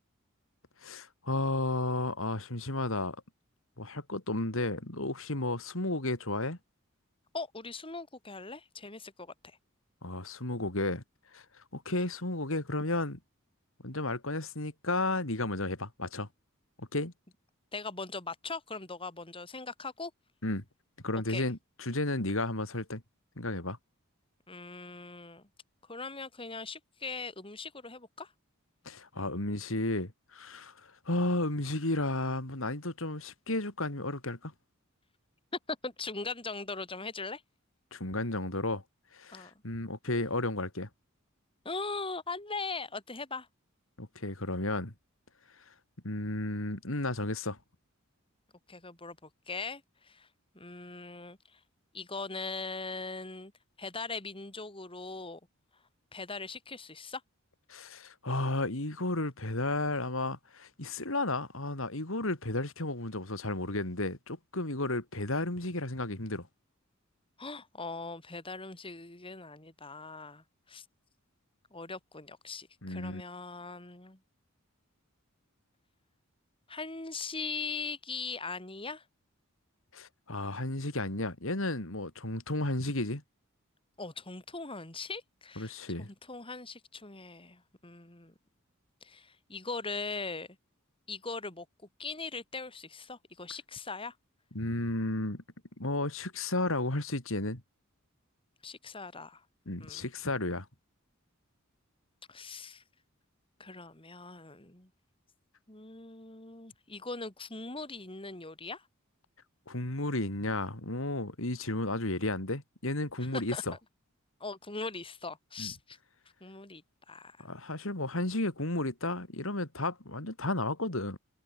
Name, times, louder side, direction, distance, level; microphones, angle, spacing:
voice 1, 0.8-3.2 3.8-6.6 10.0-11.0 11.3-11.5 11.7-13.2 13.8-16.3 16.8-17.1 20.4-20.6 21.0-23.0 23.4-23.8 28.9-34.5 37.9-38.8 39.1-40.9 44.0-44.9 46.0-47.6 57.7-66.5 72.8-73.2 79.9-83.2 85.6-86.1 94.5-95.4 95.8-97.6 99.7-100.7 109.7-113.7 115.6-115.7 117.4-121.2, left 2 dB, 65° left, 3.5 m, -33 dB
voice 2, 7.3-9.6 17.7-20.1 21.3-21.4 24.5-25.5 25.9-28.3 35.7-37.4 39.3-39.5 41.6-43.5 48.7-50.3 50.5-51.6 51.9-53.5 53.8-55.4 56.1-57.2 67.4-70.8 71.7-74.2 76.7-79.0 84.0-88.3 89.0-90.5 91.1-91.7 92.0-94.1 98.6-99.4 99.8-100.0 102.3-102.8 103.6-104.9 105.7-108.8 113.3-113.6 114.4-116.0 116.4-116.8 117.1-117.5, left 3 dB, 25° left, 4.2 m, -40 dB
head